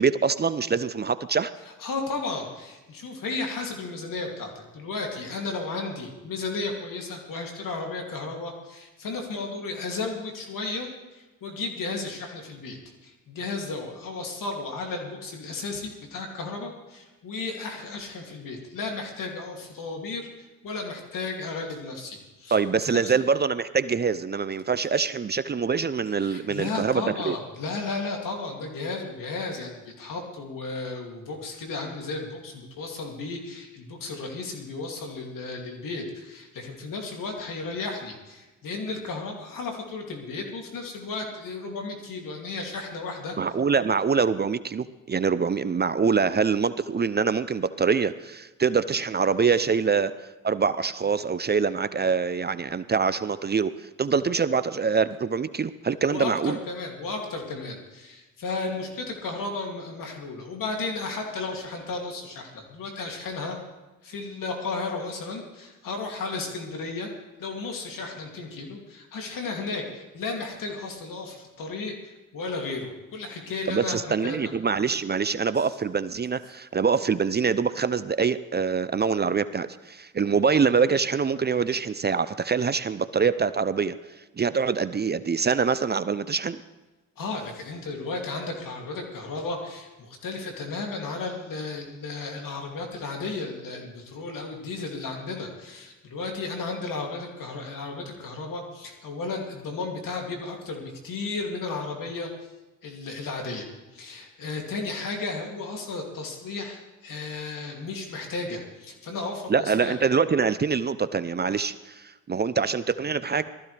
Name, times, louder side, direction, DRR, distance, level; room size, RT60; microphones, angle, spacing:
voice 1, 0.0-1.5 22.5-27.4 43.4-50.1 50.4-56.6 73.7-84.0 84.4-86.6 109.5-113.5, right 5 dB, 30° right, 14 dB, 0.6 m, -24 dB
voice 2, 1.8-22.6 22.9-23.1 26.2-43.4 56.1-63.6 64.0-67.1 67.4-74.5 87.2-102.3 102.8-103.7 103.9-110.0, left 3 dB, 70° left, 1 dB, 2.8 m, -34 dB
18.5 x 14.0 x 3.4 m, 1.1 s
supercardioid pair, 50°, 34 cm